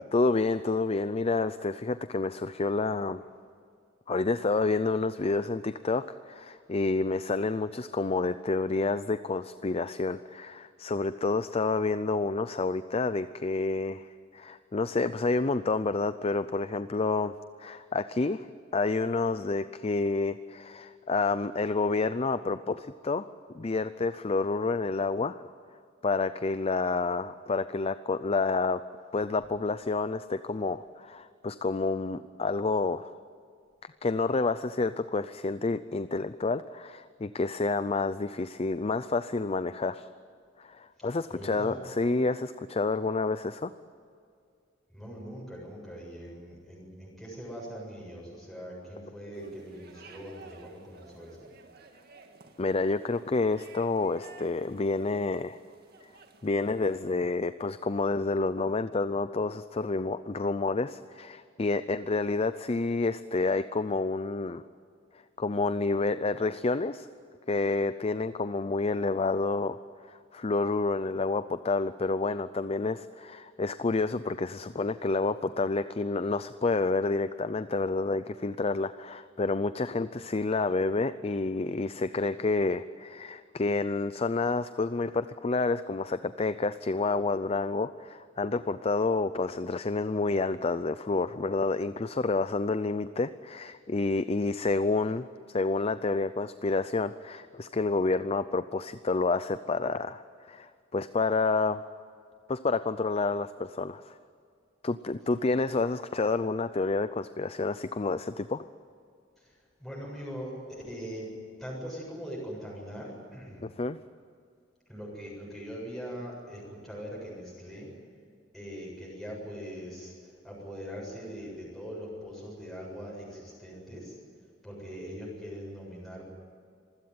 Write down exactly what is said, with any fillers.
Todo bien, todo bien. Mira, este, fíjate que me surgió la... Ahorita estaba viendo unos videos en TikTok y me salen muchos como de teorías de conspiración. Sobre todo estaba viendo unos ahorita de que, no sé, pues hay un montón, ¿verdad? Pero por ejemplo, aquí hay unos de que am, el gobierno a propósito vierte fluoruro en el agua para que la, para que la, co- la, pues la población esté como, pues como un- algo que que no rebase cierto coeficiente intelectual y que sea más difícil, más fácil manejar. ¿Has De escuchado? verdad, Sí, ¿has escuchado alguna vez eso? no, nunca, nunca. ¿Y en, en, en qué se basan ellos? O sea, ¿quién fue que lo inició? ¿Desde cuándo comenzó esto? Mira, yo creo que esto, este, viene, viene desde, pues como desde los noventas, ¿no? Todos estos rimo- rumores. Y en, en realidad sí, este, hay como un, como nivel, eh, regiones que tienen como muy elevado fluoruro en el agua potable, pero bueno, también es, es curioso porque se supone que el agua potable aquí no, no se puede beber directamente, ¿verdad? Hay que filtrarla, pero mucha gente sí la bebe y, y se cree que, que en zonas pues muy particulares como Zacatecas, Chihuahua, Durango, han reportado concentraciones muy altas de flúor, ¿verdad? Incluso rebasando el límite y, y según, según la teoría de conspiración, es que el gobierno a propósito lo hace para, pues para, pues para controlar a las personas. ¿Tú, te- tú tienes o has escuchado alguna teoría de conspiración así como de ese tipo? Bueno, amigo, eh, tanto así como de contaminar, Ujú. lo que, lo que yo había escuchado era que Nestlé eh, quería pues apoderarse de, de todos los pozos de agua existentes porque ellos quieren dominar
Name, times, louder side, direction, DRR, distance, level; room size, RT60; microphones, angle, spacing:
voice 1, 0.1-3.2 4.1-17.3 17.6-18.5 18.7-23.3 23.5-25.4 26.0-28.8 29.1-33.2 34.0-40.1 40.6-43.7 52.6-55.6 56.4-64.6 65.4-67.1 67.5-69.8 70.0-95.3 95.5-101.8 102.5-104.1 104.8-108.7 113.8-114.0, left 3 dB, 30° left, 13 dB, 0.5 m, -29 dB
voice 2, 41.0-41.8 44.9-51.5 109.4-111.3 111.6-113.6 114.9-117.9 118.5-124.2 124.6-126.2, equal, ahead, -5 dB, 7.4 m, -41 dB
sound 1, 49.3-57.4, right 4 dB, 55° right, 2.2 m, -54 dB
26.0 x 16.5 x 9.6 m, 2.3 s
head